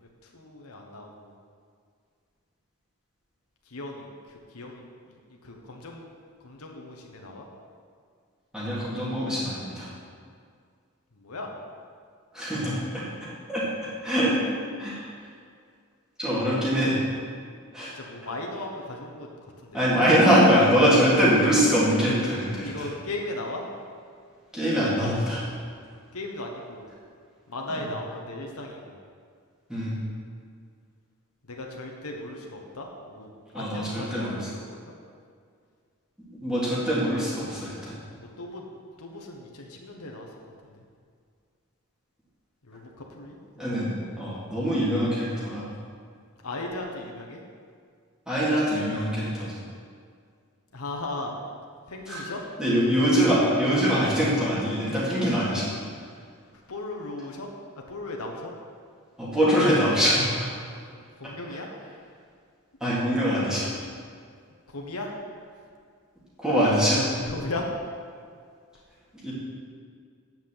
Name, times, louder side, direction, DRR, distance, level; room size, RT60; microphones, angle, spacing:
voice 1, 0.0-1.3 3.7-4.8 5.1-6.1 6.4-7.4 11.1-11.5 17.9-19.3 19.6-20.0 22.3-23.7 26.1-26.9 27.5-29.0 31.4-34.8 38.1-38.7 39.0-40.8 42.6-43.4 43.6-43.8 46.4-47.4 50.7-51.3 51.9-52.4 56.7-57.5 57.9-58.5 60.9-61.7 64.7-65.1 67.2-67.7, left 2 dB, 90° left, 0 dB, 1.3 m, -37 dB
voice 2, 8.5-9.9 12.3-12.8 13.5-13.6 14.0-14.3 14.8-15.1 16.2-17.0 17.7-17.9 19.7-22.9 24.5-25.4 27.7-27.8 29.7-29.9 33.5-34.5 36.4-37.9 43.6-45.6 48.3-49.6 52.1-52.2 52.6-55.7 59.2-60.5 61.5-61.6 62.8-63.7 66.4-67.1 69.2-69.3, equal, 5° right, -9 dB, 3.0 m, -23 dB
9.5 x 5.9 x 7.7 m, 2.1 s
head